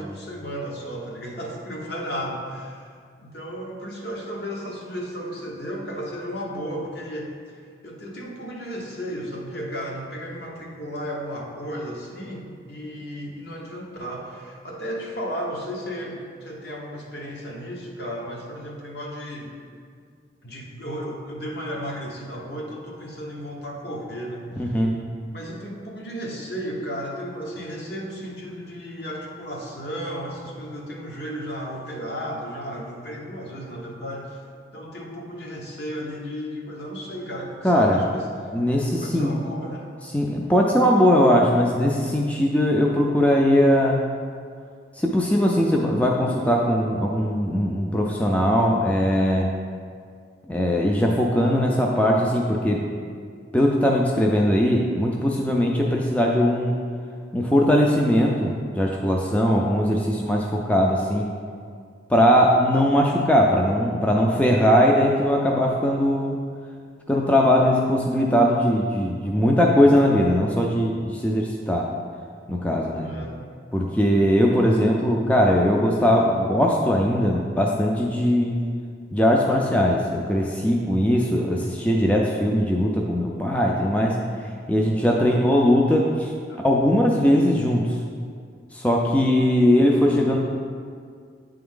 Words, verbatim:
Uma semana só, tá ligado? Não faz nada. Então, por isso que eu acho que talvez essa sugestão que você deu, cara, seria uma boa, porque eu tenho um pouco de receio, sabia, cara, de pegar e matricular em alguma coisa assim e, e não adiantar. Até te falar, não sei se você tem alguma experiência nisso, cara, mas, por exemplo, o negócio de. de eu, eu, eu dei uma emagrecida boa, então eu tô pensando em voltar a correr, né? Uhum. Mas eu tenho um pouco de receio, cara, eu tenho, assim, receio no sentido de articulação, essas coisas, eu tenho o joelho já operado, já operei duas vezes, na verdade, então eu tenho um pouco de receio ali de, de coisa, eu não sei, cara. Cara, nesse sim, sim, pode ser uma boa, eu acho, mas nesse sentido eu procuraria, se possível, assim, você vai consultar com algum um, um profissional, é, é, e já focando nessa parte, assim, porque pelo que tá me descrevendo aí, muito possivelmente é precisar de um, um fortalecimento de articulação, algum exercício mais focado, assim, para não machucar, para não, para não ferrar e daí tu vai acabar ficando, ficando travado, impossibilitado de, de, de muita coisa na vida, não só de, de se exercitar, no caso, né? Porque eu, por exemplo, cara, eu gostava, gosto ainda bastante de, de artes marciais. Eu cresci com isso, eu assistia direto filme de luta com meu pai e tudo mais, e a gente já treinou luta algumas vezes juntos. Só que ele foi chegando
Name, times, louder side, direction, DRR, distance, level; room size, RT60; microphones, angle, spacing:
voice 1, 0.0-2.9 3.2-7.4 7.8-19.6 20.4-24.8 25.3-34.4 34.7-38.2 39.0-39.9 73.0-73.4 85.2-85.5, equal, 60° left, -2 dB, 1.1 m, -34 dB
voice 2, 24.6-24.9 37.6-38.0 38.5-39.3 40.1-44.0 45.0-49.5 50.5-52.8 53.5-56.7 57.3-61.3 62.1-66.4 67.1-71.8 72.5-73.1 73.7-78.6 79.1-84.2 84.7-87.9 88.7-90.4, equal, 10° left, -1 dB, 0.3 m, -20 dB
9.3 x 3.4 x 3.7 m, 2.1 s
head